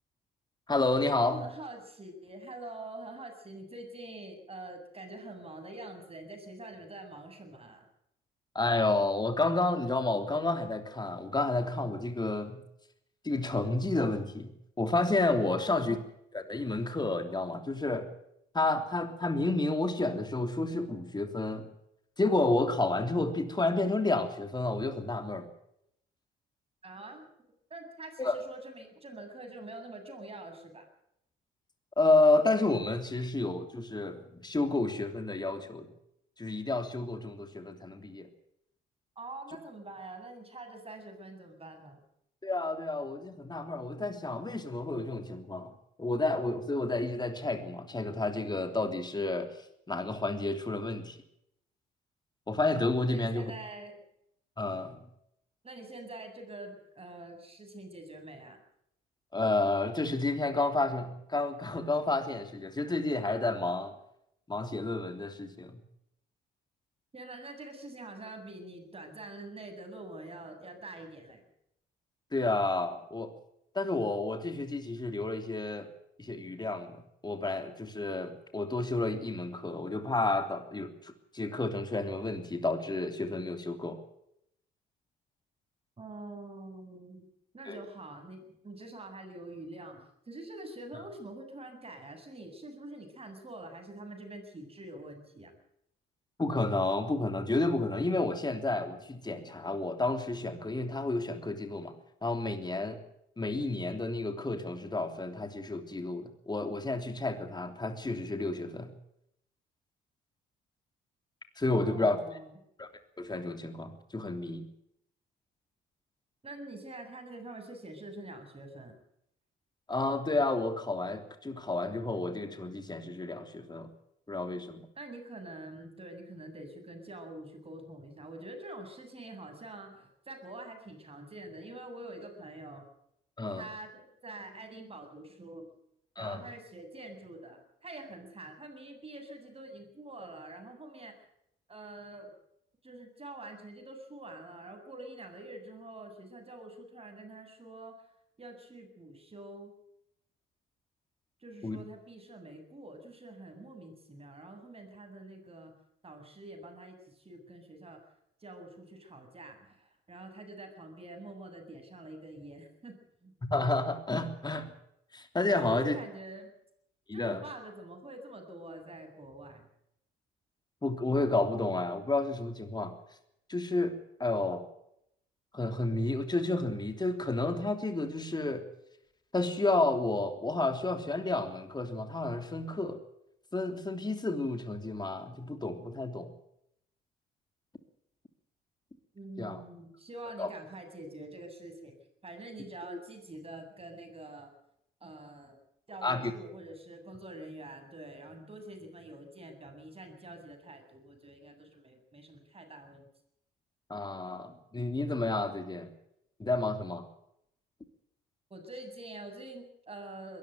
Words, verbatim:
Hello，你哎，很好，好奇，Hello，很好奇，你最近呃，感觉很忙的样子，你在学校里面都在忙什么啊？哎呦，我刚刚你知道吗？我刚刚还在看，我刚刚还在看我这个这个成绩的问题。我发现我上学期哦，选的一门课，你知道吗？就是他他他明明我选的时候说是五学分，结果我考完之后变突然变成两学分了，我就很纳闷儿。啊，那他其实说这门这门课就没有那么重要，是吧？呃，但是我们其实是有就是修够学分的要求的，就是一定要修够这么多学分才能毕业。哦，那怎么办呀？那你差这三十分怎么办呢？对啊，对啊，我就很纳闷儿，我在想为什么会有这种情况？我在我，所以我在一直在 check 嘛，check 它这个到底是哪个环节出了问题。我发现德国这那你现边就很，在，呃那你现在这个呃事情解决没啊？呃，这是今天刚发生、刚刚刚发现的事情。其实最近还是在忙忙写论文的事情。天呐，那这个事情好像比你短暂内的论文要要大一点嘞。对啊，我，但是我我这学期其实留了一些一些余量的。我本来就是我多修了一门课，我就怕导有出这课程出现什么问题，导致学分没有修够。哦，那就对，好，你你至少还留余量。可是这个学分为什么会突然改啊？是你是是不是你看错了，还是他们这边体制有问题啊？不可能，不可能，绝对不可能！因为我现在我去检查我当时选课，因为它会有选课记录嘛，然后每年每一年的那个课程是多少分，它其实有记录的。我我现在去 check 它，它确实是六学分，所以我就不知道哦，会出现这种情况，就很迷。那你现在它那个上面是显示的是两学分。啊，对啊，我考完就考完之后，我这个成绩显示是两学分，不知道为什么。那你可能，对，你可能得去跟教务去沟通一下。我觉得这种事情好像在国外还挺常见的，因为我有一个朋友，嗯他在爱丁堡读书，然后他是嗯学建筑的，他也很惨，他明明毕业设计都已经过了，然后后面呃就是交完成绩都出完了，然后过了一两个月之后，学校教务处突然跟他说要去补修。就是说他毕设没过，就是很莫名其妙。然后后面他的那个导师也帮他一起去跟学校教务处去吵架，然后他就在旁边默默的点上了一根烟。哈哈哈，他这好像就就感觉这种 一的，bug 怎么会这么多啊在国外？不，我也搞不懂哎，我不知道是什么情况，就是哎呦，很很迷，这就很迷，这可能他这个就是他需要我，我好像需要选两门课是吗？他好像是分课分分批次录入成绩吗？就不懂，不太懂，这样。嗯，希望你赶快解决这个事情。反正你只要积极的跟那个呃教务处或者是工作人员对，然后多写几份邮件，表明一下你焦急的态度，我觉得应该都是没没什么太大问题。啊，你你怎么样啊最近？你在忙什么？我最近我最近呃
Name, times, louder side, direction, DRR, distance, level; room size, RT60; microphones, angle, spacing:
voice 1, 0.7-1.4 8.5-12.6 13.2-14.5 14.8-16.0 16.3-18.1 18.5-21.7 22.2-25.5 28.2-28.4 32.0-35.9 36.4-38.3 42.4-45.7 46.0-51.2 52.5-53.5 54.6-55.0 59.3-63.9 64.5-65.8 72.3-73.3 73.7-75.9 76.2-84.0 87.6-87.8 96.4-101.9 102.2-103.0 103.4-108.9 111.6-112.2 112.8-112.9 113.2-114.7 119.9-123.9 124.3-124.8 133.4-133.7 136.2-136.4 151.6-151.8 163.5-164.7 165.1-166.0 167.1-167.4 170.8-172.9 173.5-174.6 175.5-178.7 179.3-183.0 183.5-186.3 189.4-189.6 190.4-190.5 192.9-193.0 196.0-196.3 203.9-205.9 206.4-207.1, left 2 dB, 20° left, 7 dB, 3.1 m, -31 dB
voice 2, 1.2-7.9 15.5-15.9 26.8-27.3 27.7-30.9 39.2-42.0 53.1-54.0 55.6-58.6 67.1-71.5 86.0-87.3 87.5-95.5 111.7-112.5 116.4-118.9 125.0-132.9 133.5-135.7 136.2-141.1 141.7-142.3 142.8-148.1 148.4-149.7 151.4-155.7 156.0-158.0 158.4-162.9 163.2-163.3 165.6-166.5 167.1-169.7 189.1-191.9 192.2-194.5 195.0-195.6 195.9-203.1 208.5-210.4, right 2 dB, 30° right, 5 dB, 7.9 m, -46 dB
22.0 x 14.0 x 9.4 m, 0.75 s
hypercardioid pair, 60°, 21 cm